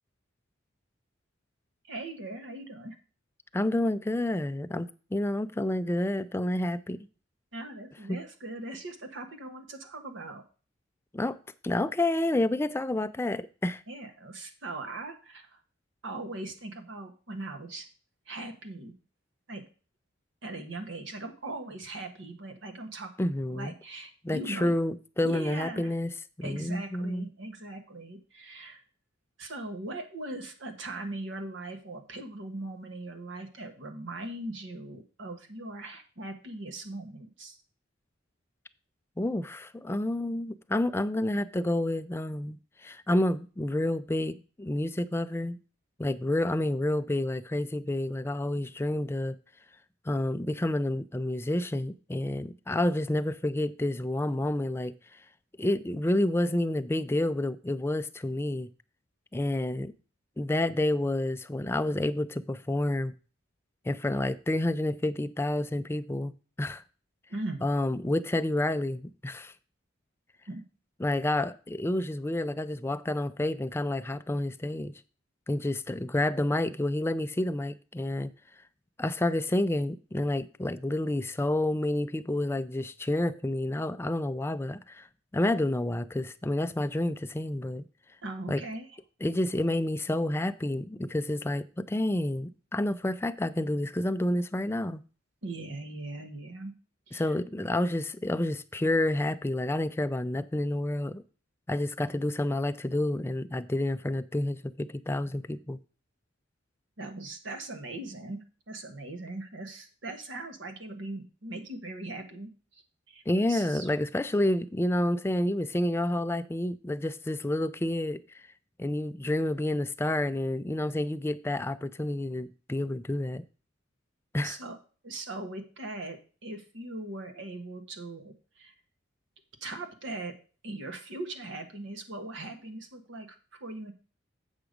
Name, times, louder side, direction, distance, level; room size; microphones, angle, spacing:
voice 1, 1.9-3.0 7.5-10.4 13.9-15.6 16.0-17.9 18.2-18.9 19.5-19.6 20.4-23.1 23.5-24.7 25.2-25.9 26.4-28.8 29.4-37.6 67.3-67.6 70.5-70.6 88.2-89.0 95.4-96.7 97.1-97.4 107.0-113.9 124.4-124.8 125.0-128.7 129.6-130.4 130.6-133.9, right 2 dB, 65° right, 1.4 m, -40 dB
voice 2, 3.5-7.0 8.1-8.2 11.1-11.4 11.6-13.8 23.2-23.7 24.2-26.1 26.4-27.3 39.2-42.6 42.8-45.6 46.0-49.4 50.1-54.9 55.6-58.7 59.3-59.9 60.4-63.1 63.9-66.3 66.6-66.8 67.6-69.5 71.0-74.9 75.5-78.3 79.0-85.1 85.3-87.8 88.5-88.6 89.2-95.0 97.1-101.2 101.7-105.8 113.3-118.2 118.8-123.4 124.3-124.5, left 1 dB, 10° left, 0.4 m, -29 dB
8.2 x 5.9 x 5.1 m
head